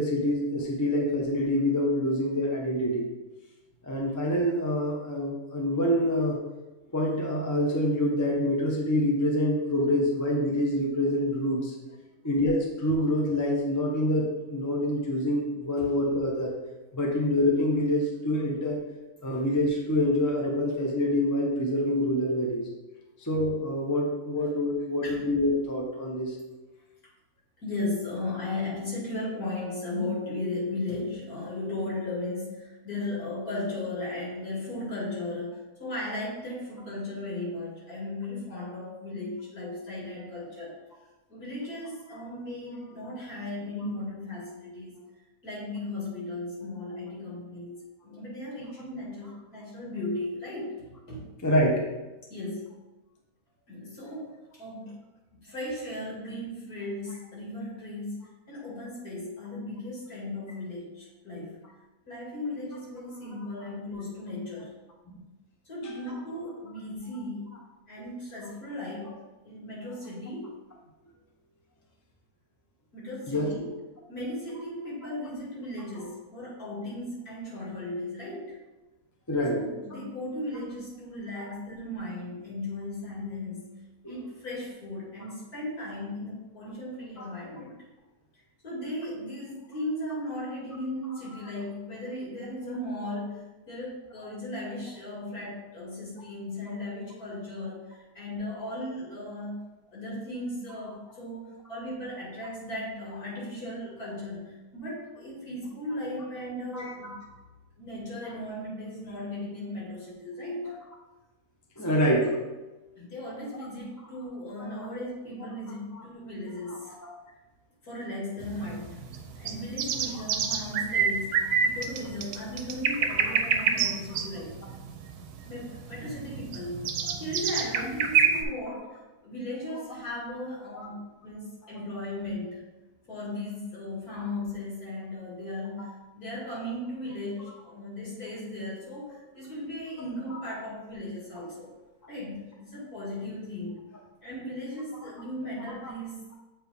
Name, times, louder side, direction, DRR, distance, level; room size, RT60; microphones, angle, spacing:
voice 1, 0.0-3.1 3.8-6.4 6.9-11.7 12.2-16.5 16.9-18.8 19.2-22.7 23.2-26.4 51.4-51.8 65.8-66.1 73.3-73.5 75.0-75.1 79.3-79.6 81.4-81.5 84.0-84.2 87.2-87.3 91.4-91.5 106.7-107.2 110.7-110.8 111.8-112.3 113.5-113.6 114.6-114.9 115.9-116.0 116.7-117.1 120.1-120.2 123.1-123.3 127.8-127.9 130.7-130.9 140.3-140.4 145.7-145.9, left 1 dB, 15° left, -1 dB, 0.7 m, -26 dB
voice 2, 27.6-40.8 41.3-45.0 45.4-51.3 52.3-52.7 53.7-55.0 55.4-61.6 62.1-64.7 65.6-67.6 67.9-69.2 69.4-70.6 72.9-73.7 74.1-78.6 79.5-83.8 84.0-87.7 88.6-99.6 99.9-107.2 107.8-110.8 111.8-112.1 113.0-116.9 117.8-119.0 119.3-124.6 125.4-126.9 127.2-132.6 133.1-141.7 142.1-143.8 144.2-146.2, left 1 dB, 65° left, -5 dB, 2.7 m, -36 dB
sound 1, 118.4-128.4, right 6 dB, 75° right, 1.1 m, -27 dB
7.3 x 4.5 x 3.5 m, 1.1 s
omnidirectional pair, 1.7 m